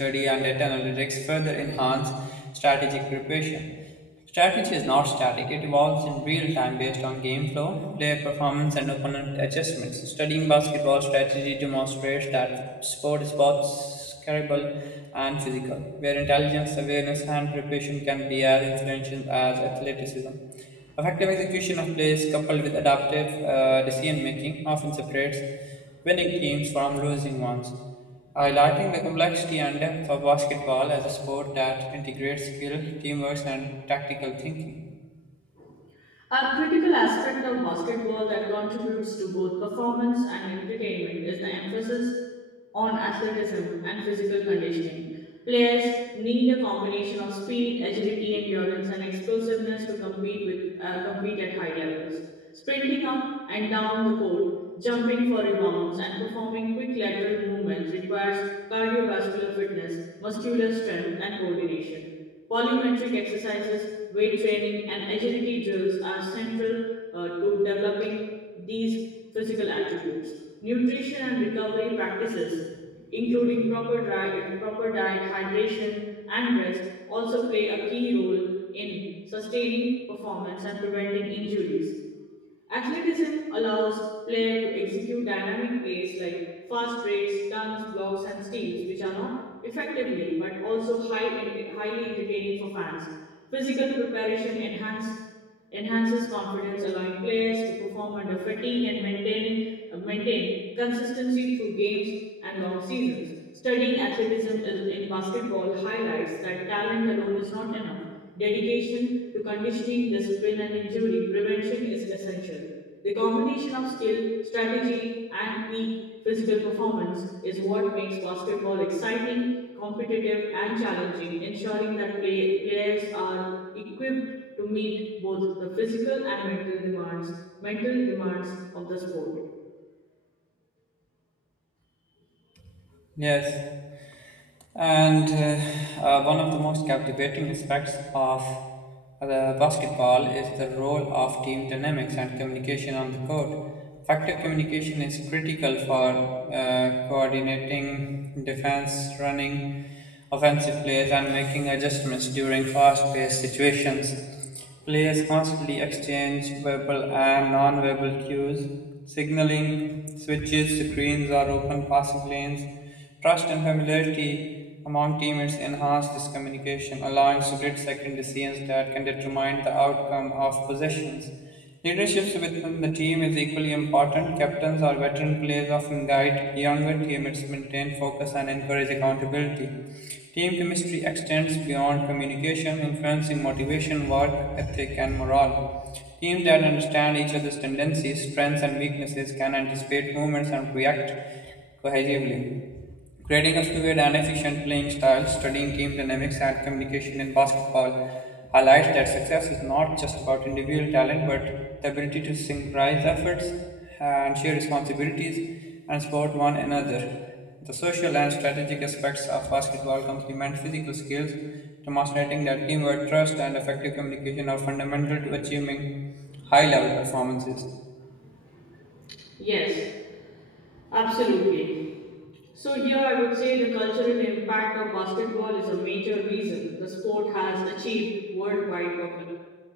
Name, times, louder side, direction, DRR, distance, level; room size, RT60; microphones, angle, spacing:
voice 1, 0.0-3.7 4.3-20.4 21.0-25.8 26.0-27.7 28.3-34.8 133.2-133.6 134.1-134.2 134.7-138.6 139.2-143.5 144.1-148.1 148.3-149.6 149.9-154.1 154.5-158.6 159.2-159.8 160.3-162.6 163.2-164.4 164.8-171.3 171.8-179.7 179.9-185.6 185.9-191.0 191.3-191.5 191.8-192.4 193.2-198.2 198.5-201.4 201.8-203.5 203.9-205.4 205.9-207.1 207.6-211.3 211.9-215.8 216.4-217.6, right 1 dB, 5° left, 0 dB, 5.0 m, -25 dB
voice 2, 36.0-42.1 42.7-45.2 45.5-52.2 52.7-54.4 54.8-58.4 58.7-62.0 62.5-63.8 64.1-66.8 67.1-68.2 68.5-69.0 69.3-70.3 70.6-72.6 73.1-76.0 76.3-76.8 77.1-78.4 78.7-81.9 82.7-84.0 84.3-86.3 86.7-89.3 89.6-93.0 93.5-95.1 95.7-100.5 100.8-102.1 102.4-103.3 103.6-108.0 108.3-112.6 113.0-114.2 114.5-115.9 116.2-119.5 119.8-123.4 123.7-124.2 124.6-127.3 127.6-129.3 154.6-154.9 216.3-216.5 218.5-222.1 222.5-229.2, equal, 25° left, -6 dB, 6.6 m, -27 dB
25.5 x 22.0 x 9.2 m, 1.4 s
head